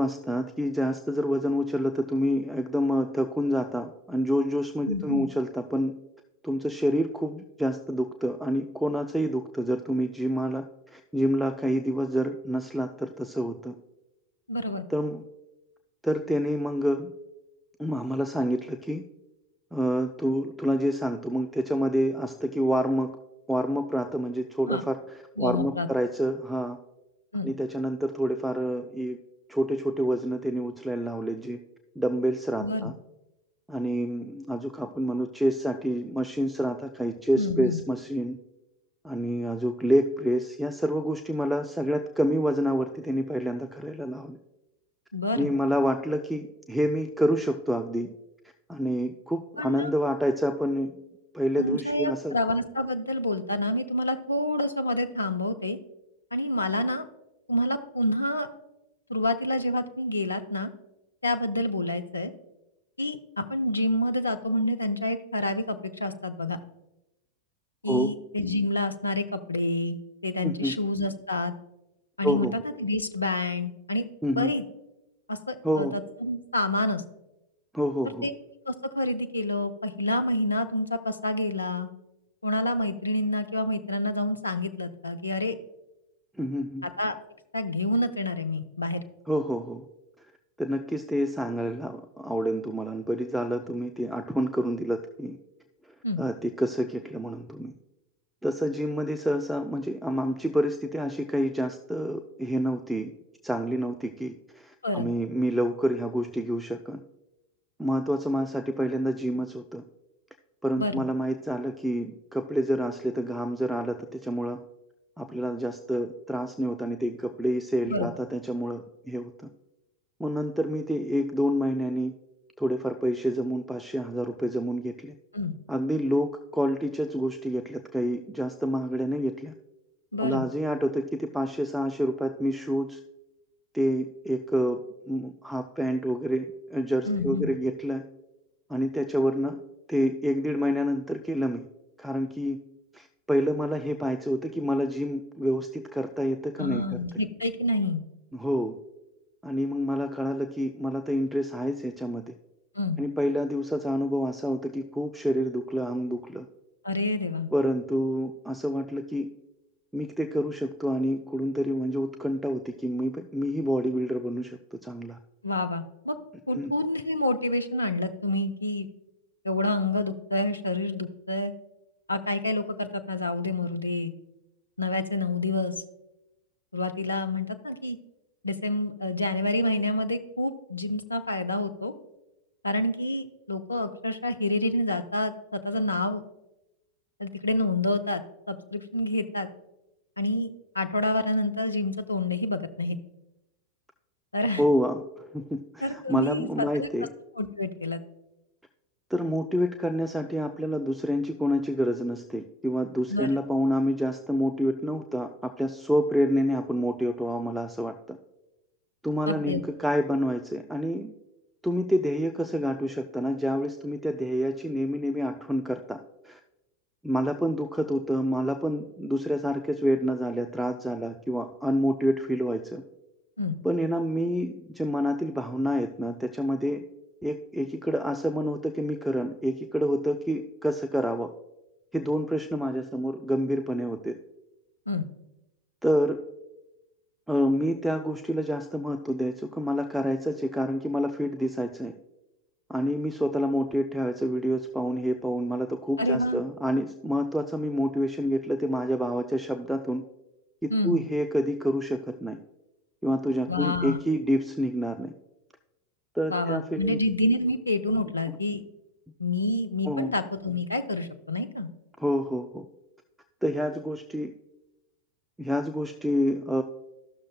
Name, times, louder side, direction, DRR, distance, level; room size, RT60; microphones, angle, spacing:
voice 1, 0.0-5.9 6.4-10.6 10.9-13.7 14.9-15.2 16.0-17.1 17.8-19.0 19.7-23.1 23.5-25.0 25.4-26.8 27.4-29.2 29.5-31.6 32.0-32.9 33.7-38.4 39.0-44.4 45.3-48.1 48.7-51.0 51.3-52.4 67.9-68.1 70.4-70.7 72.2-72.5 74.2-74.5 75.6-75.9 77.7-78.3 86.4-86.8 89.3-89.8 90.6-95.4 96.2-97.7 98.4-103.1 103.4-107.0 107.8-109.8 110.6-114.6 115.2-119.3 120.2-122.1 122.6-125.1 125.7-129.5 130.2-133.0 133.7-134.8 135.1-136.5 136.7-138.0 138.7-139.6 139.9-141.7 142.0-142.6 142.9-147.0 148.3-148.8 149.4-152.3 153.0-156.5 157.5-159.3 159.9-165.2 166.5-166.7 194.6-197.1 199.1-208.2 209.0-211.1 211.6-216.0 216.2-216.4 217.0-222.8 223.6-226.8 227.2-231.3 231.9-234.1 235.8-236.2 237.3-241.9 242.7-250.0 250.6-252.4 253.0-255.1 256.1-257.0 259.8-260.1 262.0-262.6 263.4-264.3 265.4-266.6, equal, 5° right, 7 dB, 0.4 m, -28 dB
voice 2, 4.9-5.3 14.5-14.9 24.7-24.8 25.4-25.9 27.3-27.5 32.6-32.9 37.4-37.8 45.1-45.5 49.6-49.9 51.6-55.8 56.3-57.0 57.5-58.5 59.1-60.7 61.2-62.3 63.0-66.6 67.8-71.5 72.2-74.1 74.3-74.6 75.3-77.0 78.2-78.3 78.7-81.9 82.4-85.5 86.8-87.2 87.5-89.0 96.0-96.2 104.8-105.1 110.8-111.0 117.9-118.1 125.3-125.6 130.1-130.4 137.1-137.5 146.6-148.0 152.8-153.0 156.8-157.5 165.4-166.1 166.5-168.9 169.4-171.5 172.1-174.1 174.8-175.7 176.7-178.0 178.4-181.9 182.6-186.2 187.2-189.5 190.2-193.0 194.3-194.6 195.8-196.9 197.4-198.0 203.1-203.3 209.3-209.6 223.4-223.6 234.9-235.1 246.0-246.4 250.7-251.0 253.5-254.0 256.3-258.6 259.2-261.7, left 1 dB, 80° left, 8 dB, 0.5 m, -28 dB
14.0 x 6.2 x 2.2 m, 0.92 s
figure-of-eight pair, 90°, 0 cm